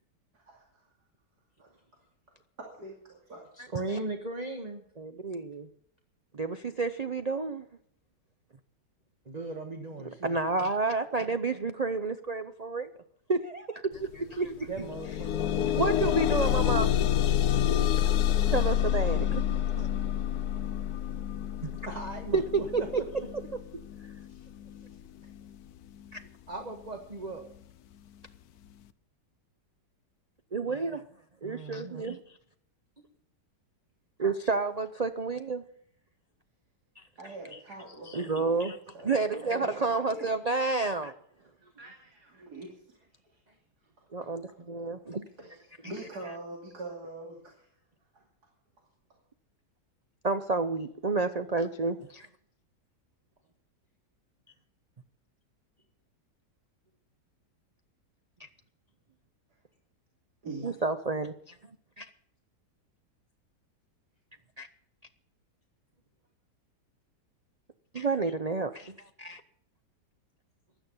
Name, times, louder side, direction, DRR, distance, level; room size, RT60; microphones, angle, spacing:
voice 1, 0.3-0.8 1.6-1.8 2.6-3.4 37.2-38.4 38.9-40.3 41.6-43.0 43.3-43.4 45.4-47.7 48.1-48.2 60.4-60.8, right 2 dB, 65° right, 0 dB, 3.1 m, -44 dB
voice 2, 3.6-4.8 9.2-10.4 14.7-16.3 21.9-22.4 22.8-22.9 24.3-24.4 26.5-27.4 31.4-32.2 33.0-33.1 43.5-43.6, right 3 dB, 25° right, 3 dB, 1.5 m, -38 dB
voice 3, 5.0-5.7 6.3-7.6 10.2-12.9 13.3-14.5 15.8-16.9 18.5-19.9 21.6-21.7 22.3-23.0 26.1-26.2 30.5-31.1 31.4-32.2 34.2-35.6 37.0-37.1 37.5-37.6 38.0-41.1 44.1-45.2 45.8-45.9 50.2-52.3 58.4-58.5 60.6-61.6 62.0-62.1 64.6-64.7 67.9-69.4, right 3 dB, 80° right, 9 dB, 0.3 m, -30 dB
sound 1, 14.0-14.1 14.5-25.5 26.3-26.4 26.8-26.9, left 11 dB, 70° left, 1.1 m, -28 dB
16.0 x 11.5 x 5.6 m, 0.67 s
omnidirectional pair, 1.8 m